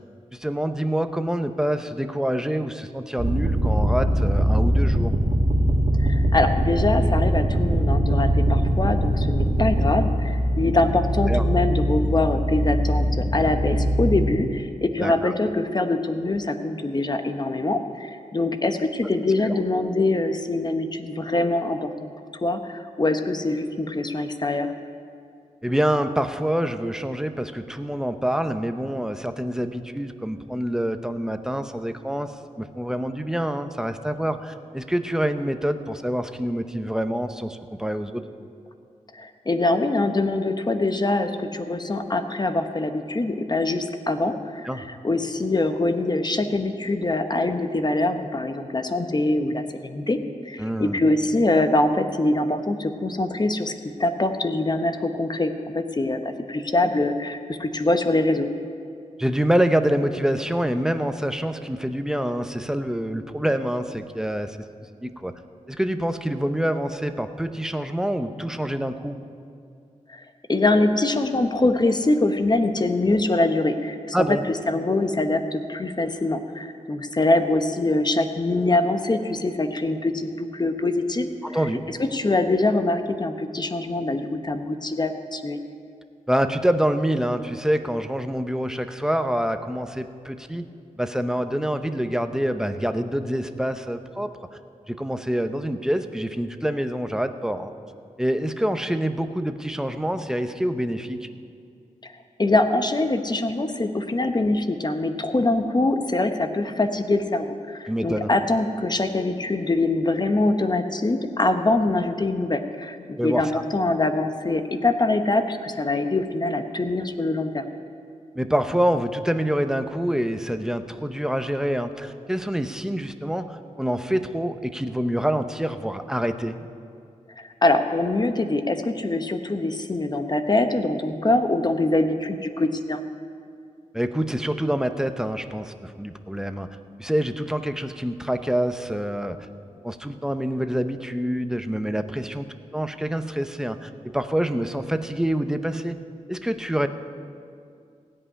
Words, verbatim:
Justement, dis-moi comment ne pas se décourager ou se sentir nul quand on rate, heu, un ou deux jours? Alors déjà, ça arrive à tout le monde, hein, de rater parfois, donc ce n'est pas grave. Il est important tout Super, de même de revoir tes attentes à la baisse au début. Et puis d'accord, rappelle-toi que faire de ton mieux, ça compte déjà énormément. Donc, est-ce que tu ouais, t'es c'est déjà sûr. demandé euh, si une habitude vraiment importante pour toi ou est-ce que c'est juste une pression extérieure? Eh bien, parfois, je veux changer parce que tout le monde en parle, mais bon, heu, certaines habitudes, comme prendre le temps le matin sans écran, s me font vraiment du bien, hein, ça reste à voir. Est-ce que tu aurais une méthode pour savoir ce qui nous motive vraiment sans se comparer aux autres? Eh bien oui, hein, demande-toi déjà euh, ce que tu ressens après avoir fait l'habitude et pas juste avant. Bien, Aussi, euh, relie euh, chaque habitude euh, à une de tes valeurs, donc par exemple la santé ou la sérénité. Et puis mmh, aussi, euh, bah, en fait, il est important de se concentrer sur ce qui t'apporte du bien-être concret. En fait, c'est euh, bah, c'est plus fiable euh, que ce que tu vois sur les réseaux. j'ai du mal à garder la motivation et même en sachant ce qui me fait du bien, hein. C'est ça le le problème, hein, c'est qu'il y a ces soucis, quoi. Est-ce que tu penses qu'il vaut mieux avancer par petits changements ou tout changer d'un coup? Et bien, les petits changements progressifs, au final, ils tiennent mieux sur la durée. Parce Ah qu'en fait, bon? le cerveau, il s'adapte plus facilement. Donc, célèbre aussi euh, chaque mini-avancée, tu sais, ça crée une petite boucle positive. Entendu. Est-ce que tu as déjà remarqué qu'un petit changement, bah, du coup, t'a motivé à continuer? Ben, tu tapes dans le mille, hein. Tu sais, quand je range mon bureau chaque soir, à commencer petit, bah, ça m'a donné envie de le garder, heu, bah, de garder d'autres espaces, heu, propres. J'ai commencé, heu, dans une pièce, puis j'ai fini toute la maison, j'arrête pas, hein. Et est-ce qu'enchaîner beaucoup de petits changements, c'est risqué ou bénéfique? Eh bien, enchaîner les petits changements, c'est au final bénéfique, hein, mais trop d'un coup, c'est vrai que ça peut fatiguer le cerveau. Tu Donc, m'étonnes. attends que chaque habitude devienne vraiment automatique avant d'en ajouter une nouvelle. Donc, Je vais il est voir ça. important, hein, d'avancer étape par étape, puisque ça va aider au final à tenir sur le long terme. Mais parfois, on veut tout améliorer d'un coup et ça devient trop dur à gérer, hein. Quels sont les signes, justement, qu'on en fait trop et qu'il vaut mieux ralentir, voire arrêter? Alors, pour mieux t'aider, est-ce que tu veux surtout des signes dans ta tête, dans ton corps ou dans tes habitudes du quotidien? Bah, écoute, c'est surtout dans ma tête, hein, je pense, le fond du problème, hein. Tu sais, j'ai tout le temps quelque chose qui me tracasse, heu, je pense tout le temps à mes nouvelles habitudes, je me mets la pression tout le temps, je suis quelqu'un de stressé, hein, et parfois je me sens fatigué ou dépassé. Est-ce que tu aurais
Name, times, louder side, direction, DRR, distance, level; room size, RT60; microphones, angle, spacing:
voice 1, 0.3-5.1 11.3-11.4 15.0-15.3 19.5-19.6 25.6-38.2 44.6-44.8 50.6-51.0 59.2-64.6 65.0-65.3 65.7-69.2 74.1-74.4 81.4-81.9 86.3-90.6 91.0-94.3 94.9-97.7 98.2-101.3 107.9-108.3 113.2-113.5 118.4-126.7 133.9-136.7 137.0-139.4 139.8-146.0 146.3-146.9, equal, 5° right, 8 dB, 0.7 m, -26 dB
sound 1, 3.2-14.3, equal, 70° right, 1.8 m, -21 dB
voice 2, 6.0-22.1 22.4-24.7 39.1-50.2 50.4-53.7 54.0-58.5 70.1-70.2 70.5-74.4 74.7-81.3 81.9-85.6 102.0-102.1 102.4-113.0 113.2-117.7 127.4-133.0, left 2 dB, 30° left, 7 dB, 0.9 m, -24 dB
16.5 x 5.5 x 9.8 m, 2.3 s
wide cardioid pair, 75°, 13 cm